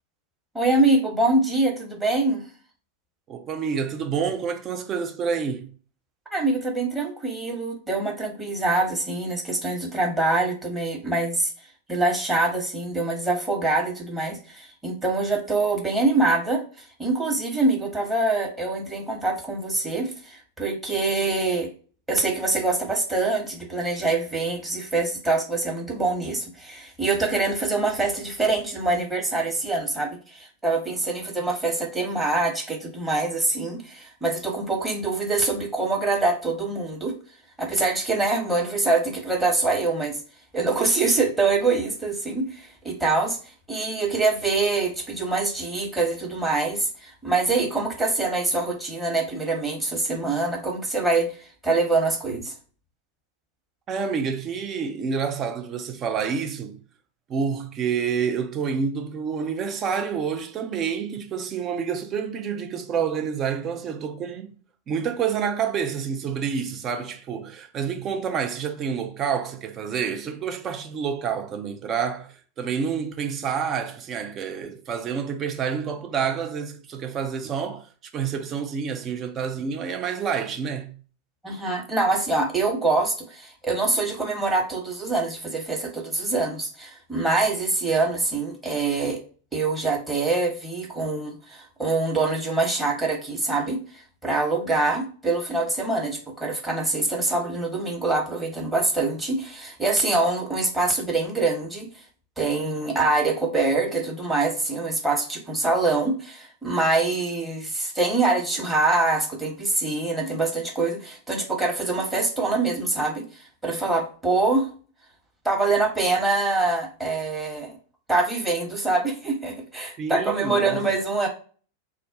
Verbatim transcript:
Oi, amigo, bom dia, tudo bem? Opa, amiga, tudo bom? Como é que estão as coisas por aí? Ah, amigo, tá bem tranquilo, deu uma tranquilizada, assim, nas questões do trabalho, tô meio mais relaxada, assim, deu uma desafogada e tudo mais. Então, eu já tô bem animada. Inclusive, amigo, eu tava, eu entrei em contato com você, porque eu sei que você gosta bastante de planejar eventos e festas e tal, que você é muito bom nisso. E eu tô querendo fazer uma festa diferente no meu aniversário esse ano, sabe? Tava pensando em fazer uma festa temática e tudo mais, assim. Mas eu tô com um pouco em dúvida sobre como agradar todo mundo. Apesar de que, né, meu aniversário tem que agradar só eu, mas eu não consigo ser tão egoísta assim e tal. E eu queria ver, te pedir umas dicas e tudo mais. Mas e aí, como que tá sendo aí sua rotina, né? Primeiramente, sua semana, como que você vai tá levando as coisas? Ai, amiga, que engraçado de você falar isso, porque eu tô indo pro aniversário hoje também, que, tipo assim, uma amiga super me pediu dicas pra organizar, então, assim, eu tô com muita coisa na cabeça, assim, sobre isso, sabe? Tipo, mas me conta mais, você já tem um local que você quer fazer? Eu sempre gosto de partir do local também, pra também não pensar, tipo assim, ah, quer fazer uma tempestade em um copo d'água, às vezes a pessoa quer fazer só, tipo, uma recepçãozinha, assim, um jantarzinho, aí é mais light, né? Uhum. Não, assim, ó, eu gosto. Eu não sou de comemorar todos os anos, de fazer festa todos os anos. Mas esse ano, assim, é, eu já até vi com um dono de uma chácara aqui, sabe? Pra alugar pelo final de semana. Tipo, eu quero ficar na sexta, no sábado e no domingo lá, aproveitando bastante. E assim, ó, um, um espaço bem grande. Tem a área coberta e tudo mais, assim, um espaço tipo um salão. Mas tem área de churrasco, tem piscina, tem bastante coisa. Então, tipo, eu quero fazer uma festona mesmo, sabe? Pra falar, pô, tá valendo a pena, é, tá vivendo, sabe? Tá Sim, comemorando nossa. mais um ano.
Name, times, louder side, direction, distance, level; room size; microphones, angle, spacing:
voice 1, 0.5-2.4 6.3-11.5 11.9-21.7 22.1-37.1 37.6-40.2 40.5-52.5 81.4-89.2 89.5-101.9 102.4-114.7 115.4-117.8 118.1-121.3, right 3 dB, 10° right, 1.1 m, -24 dB
voice 2, 3.3-5.7 53.9-56.8 57.3-64.6 64.9-81.0 120.0-120.8, right 6 dB, 30° right, 0.5 m, -28 dB
2.4 x 2.2 x 3.5 m
figure-of-eight pair, 90°, 0 cm